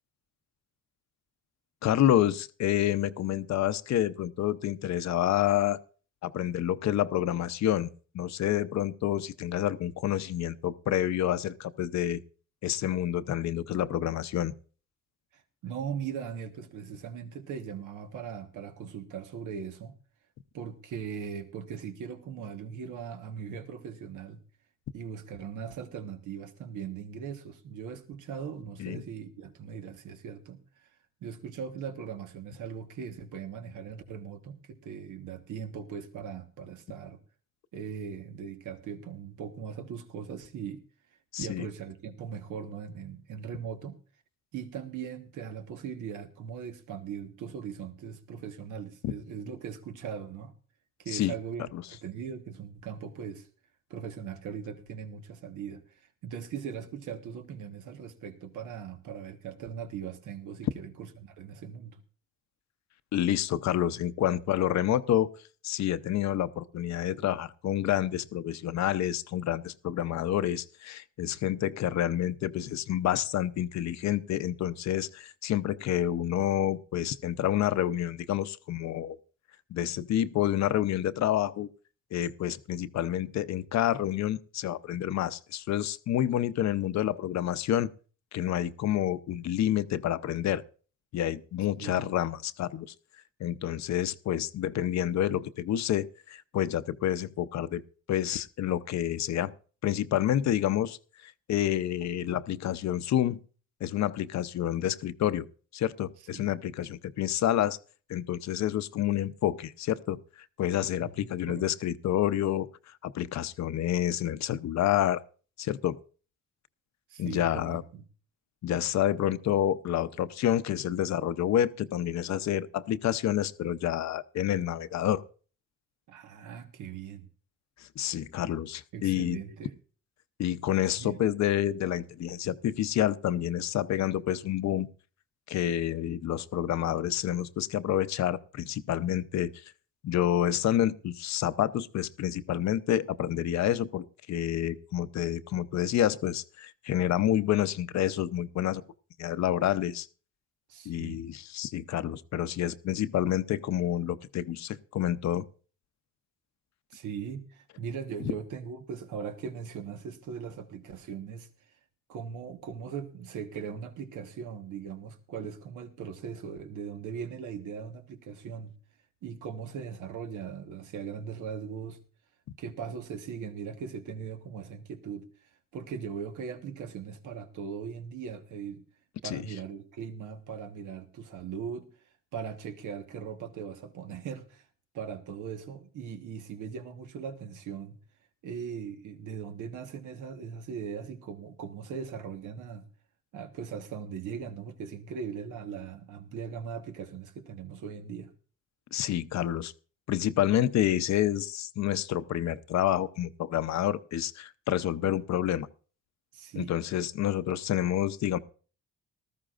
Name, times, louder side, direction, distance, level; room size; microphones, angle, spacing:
voice 1, 1.8-5.8 6.2-12.2 12.6-14.5 28.8-29.0 41.3-41.7 49.0-49.1 51.1-51.3 51.7-51.8 63.1-65.3 65.6-79.2 79.7-81.7 82.1-87.9 88.3-90.6 91.1-92.9 93.4-97.8 98.1-99.5 99.8-103.4 103.8-105.5 105.7-107.8 108.1-110.2 110.6-115.2 115.6-116.0 117.2-117.8 118.6-125.2 127.8-129.4 130.4-134.9 135.5-139.7 140.0-148.8 149.2-150.1 150.9-155.5 158.2-158.3 179.2-179.4 198.9-199.7 200.1-205.7 206.6-208.4, left 11 dB, 65° left, 0.7 m, -28 dB
voice 2, 15.3-19.9 20.5-24.4 24.9-30.9 31.2-37.2 37.7-40.8 41.4-44.0 44.5-50.5 51.0-53.5 53.9-62.0 91.8-92.1 106.3-106.5 111.0-111.7 117.1-118.0 126.1-127.3 128.9-129.7 131.0-131.2 150.7-151.3 156.9-161.5 162.1-168.8 169.2-172.0 172.6-178.8 179.2-181.9 182.3-184.7 184.9-188.0 188.4-192.9 193.3-198.3 206.3-206.7, right 7 dB, 80° right, 1.4 m, -39 dB
19.0 x 13.5 x 2.5 m
cardioid pair, 90°, 30 cm